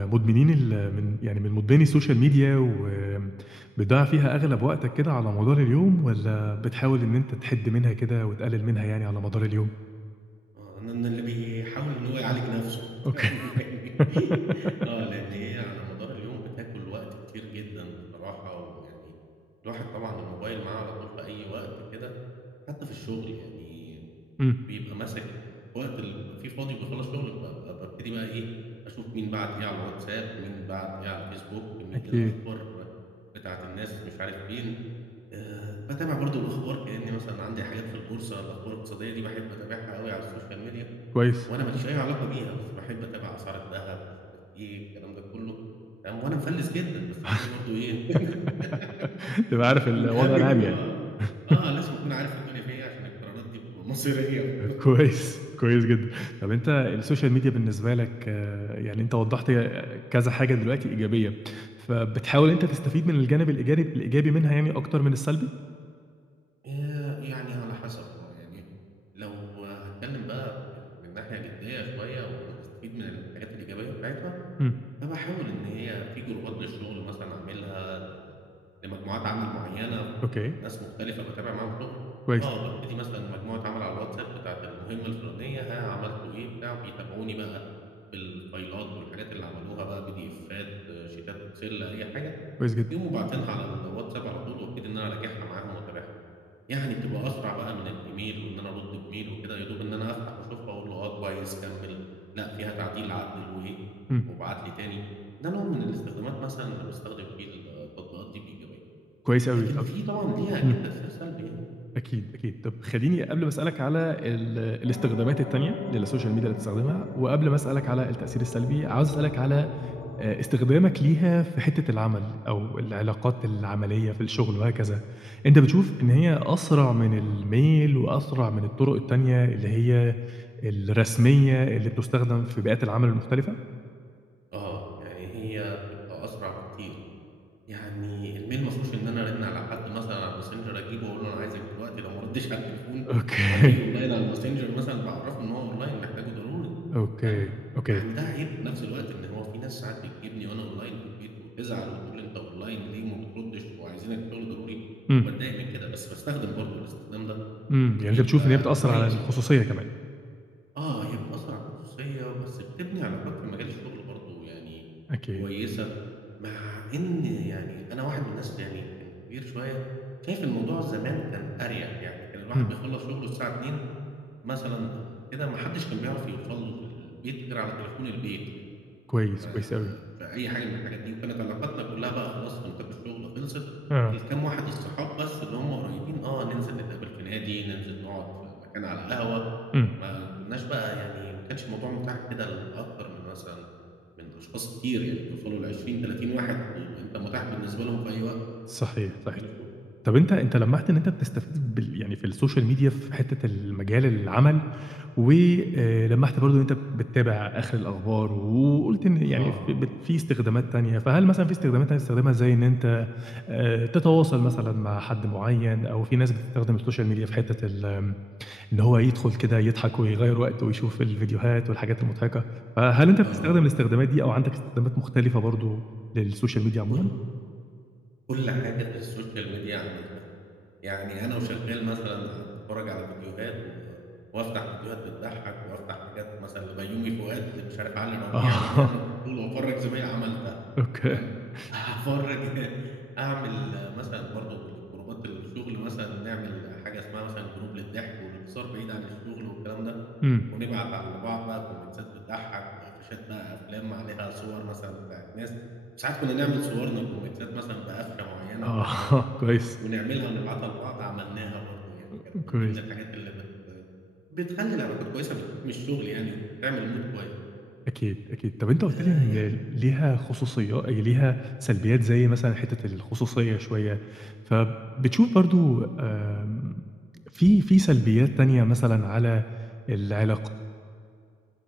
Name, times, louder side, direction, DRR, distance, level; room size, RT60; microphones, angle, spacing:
voice 1, 0.0-9.7 13.0-13.5 14.0-14.1 24.4-24.6 32.1-32.3 41.1-41.5 47.2-47.6 49.2-50.7 51.2-51.6 54.8-65.5 74.6-74.7 80.3-80.6 82.3-82.4 92.6-92.9 104.1-104.3 109.3-109.9 110.6-110.8 112.0-119.7 120.2-133.6 143.1-143.8 146.9-147.5 147.8-148.0 155.1-155.3 157.7-159.9 165.1-165.4 172.5-172.7 179.1-179.9 183.9-184.2 189.7-189.9 198.7-199.4 200.0-222.4 222.8-225.8 226.1-227.1 238.3-238.9 240.8-241.2 241.5-241.7 250.2-250.4 258.6-259.8 262.1-262.8 267.9-268.2 268.4-276.8 277.3-279.4 279.9-280.5, equal, ahead, 10 dB, 0.6 m, -23 dB
voice 2, 10.5-13.8 14.1-14.3 14.5-17.1 17.3-19.1 19.6-22.1 22.8-24.1 24.7-25.1 25.4-28.4 28.8-32.9 33.4-34.7 35.3-40.9 41.5-44.0 44.5-45.5 46.0-48.3 49.5-51.0 51.5-54.8 66.6-68.6 69.1-74.3 75.0-78.4 78.8-82.0 82.4-87.6 88.1-91.2 91.6-92.3 92.9-96.1 96.7-102.0 102.3-103.7 104.3-105.0 105.4-108.8 109.5-111.6 117.8-117.9 126.0-126.1 134.5-135.8 136.1-137.0 137.7-143.0 143.5-146.7 147.2-147.4 147.8-154.8 155.2-157.4 158.0-159.1 160.7-164.8 165.3-165.9 166.4-169.8 170.2-173.8 174.4-178.4 179.4-182.7 183.0-183.6 184.1-189.4 190.0-193.6 194.2-198.3 199.1-199.7 209.2-209.5 223.2-223.6 226.9-227.1 228.3-230.2 230.8-234.0 234.3-239.0 239.2-240.5 241.1-241.3 241.7-249.9 250.5-255.5 256.0-259.1 259.8-263.8 264.3-267.3 268.3-268.4 268.9-269.6, right 2 dB, 45° right, 1 dB, 2.9 m, -33 dB
sound 1, 114.8-121.6, left 4 dB, 45° left, 2.3 m, -37 dB
18.0 x 7.0 x 10.0 m, 2.3 s
cardioid pair, 75°, 21 cm